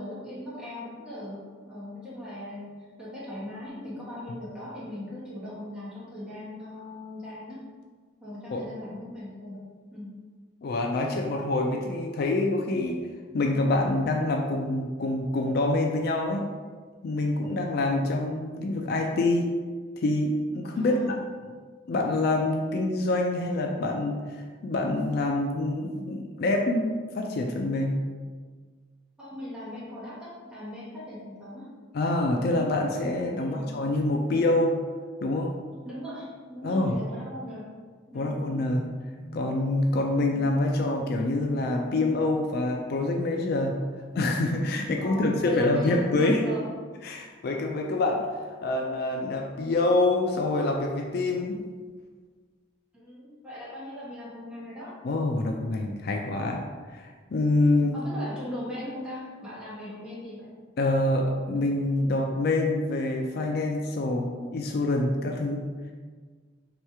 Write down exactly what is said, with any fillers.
tự in tóc eo đúng giờ. Ờ, nói chung là được cái thoải mái, mình có bao nhiêu việc đó thì mình cứ chủ động mình làm trong thời gian ờ, gian á, ờ, trong thời Ủa, gian rảnh của mình là được. Ừ. ủa, nói chuyện một hồi mới thì thấy có khi mình và bạn đang làm cùng cùng cùng domain với nhau ấy. Mình cũng đang làm trong lĩnh vực i tê, thì không biết bạn, À, bạn làm kinh doanh hay là bạn bạn làm dev, phát triển phần mềm. ờ, mình làm bên product á, làm bên phát triển sản phẩm á. À, thế là bạn sẽ đóng vai trò như một pê ô đúng không? Đúng rồi, đúng rồi, mình là Oh, product owner. Ừ. product owner. Còn còn mình làm vai trò kiểu như là pê em ô và project manager. Thì cũng Ồ, thường xuyên phải làm việc project với manager. với các với các bạn ờ, là, là pê ô, xong rồi làm việc với team. Ừ. Vậy là coi như là mình làm cùng ngành rồi đó. Wow, hoạt động của ngành hay quá. Ừm, Ờ, có làm chung domain không ta? Bạn làm về domain gì vậy? ờ, mình domain về financial insurance các thứ.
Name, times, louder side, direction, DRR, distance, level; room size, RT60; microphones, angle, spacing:
voice 1, 0.0-7.6 8.2-10.1 20.7-21.1 29.2-31.7 33.3-33.6 35.8-37.7 38.1-38.4 45.0-46.7 52.9-55.0 57.9-60.5, left 1 dB, 5° right, -9 dB, 1.3 m, -39 dB
voice 2, 10.6-13.0 13.3-16.5 17.0-19.5 20.0-21.2 21.4-21.5 21.9-24.2 24.6-28.0 31.9-34.7 35.2-35.5 36.6-37.0 38.1-38.9 39.2-43.8 44.1-46.4 47.0-48.3 48.6-51.6 55.0-56.7 56.9-58.0 60.8-65.7, left 2 dB, 55° left, 2 dB, 0.4 m, -26 dB
3.1 x 3.0 x 4.6 m, 1.5 s
head